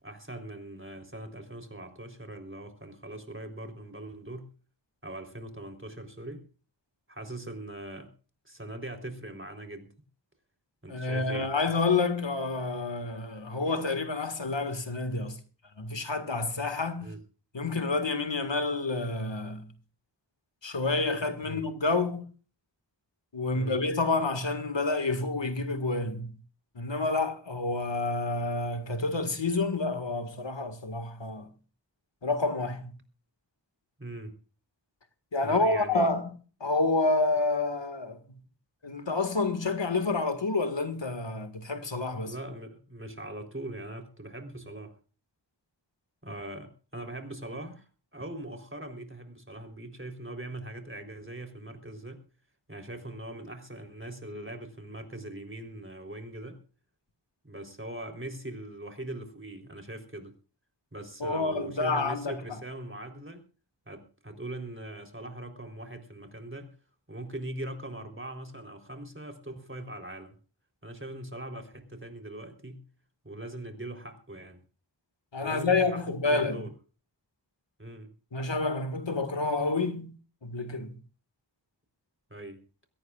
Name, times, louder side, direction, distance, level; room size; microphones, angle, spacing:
voice 1, 0.0-4.5 5.0-6.4 7.1-8.1 8.4-9.9 10.8-11.5 17.0-17.2 21.4-21.6 23.5-23.8 34.0-34.4 35.4-36.1 42.2-45.0 46.2-52.2 52.7-56.6 57.4-60.3 60.9-63.4 63.9-66.7 67.1-70.4 70.8-72.8 73.2-74.6 75.4-76.7 77.8-78.1 82.3-82.6, right 1 dB, 30° right, 3.7 m, -41 dB
voice 2, 10.9-15.4 15.8-17.1 17.5-19.6 20.6-22.3 23.3-26.3 26.8-31.5 32.2-32.9 35.3-36.3 36.6-38.4 38.8-42.3 61.2-62.4 75.3-76.6 78.3-80.9, left 3 dB, 85° left, 1.9 m, -29 dB
22.0 x 17.0 x 2.5 m
wide cardioid pair, 50°, 43 cm